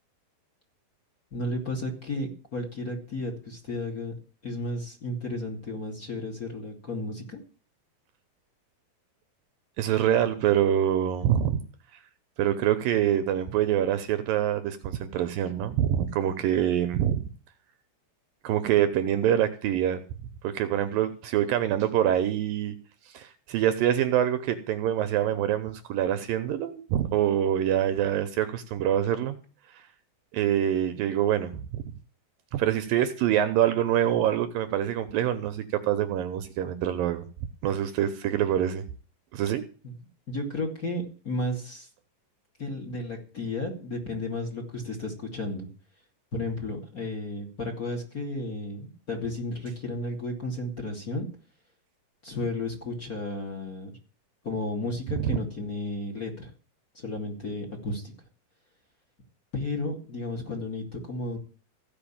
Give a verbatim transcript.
¿No le pasa que cualquier actividad que usted haga es más interesante o más chévere hacerla con música? Eso es real, pero, pero creo que también puede llevar a cierta desconcentración, ¿no? Como que, como que dependiendo de la actividad. Porque, por ejemplo, si voy caminando por ahí, si ya estoy haciendo algo que tengo demasiada memoria muscular haciéndolo, o ya, ya estoy acostumbrado a hacerlo, eh, yo digo, bueno, pero si estoy estudiando algo nuevo o algo que me parece complejo, no soy capaz de poner música mientras lo hago. No sé usted, ¿sé qué le parece? ¿Usted sí? Yo creo que más que el de la actividad depende más lo que usted está escuchando. Por ejemplo, eh, para cosas que tal vez sí requieran algo de concentración, suelo escuchar como música que no tiene letra, solamente acústica. Pero, digamos, cuando necesito como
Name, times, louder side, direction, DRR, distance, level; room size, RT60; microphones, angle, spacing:
voice 1, 1.3-4.1 4.4-7.4 39.8-39.9 40.3-41.9 42.6-45.7 46.3-51.3 52.2-54.0 54.4-56.5 56.9-58.1 59.5-61.4, left 2 dB, 25° left, 3 dB, 2.5 m, -33 dB
voice 2, 9.8-11.6 12.4-17.3 18.4-20.0 20.4-22.8 23.1-29.4 30.3-31.8 32.5-37.3 37.6-38.8 39.3-39.6 55.1-55.4, right 11 dB, 75° right, 12 dB, 2.5 m, -25 dB
16.0 x 5.8 x 8.7 m, 0.38 s
omnidirectional pair, 4.5 m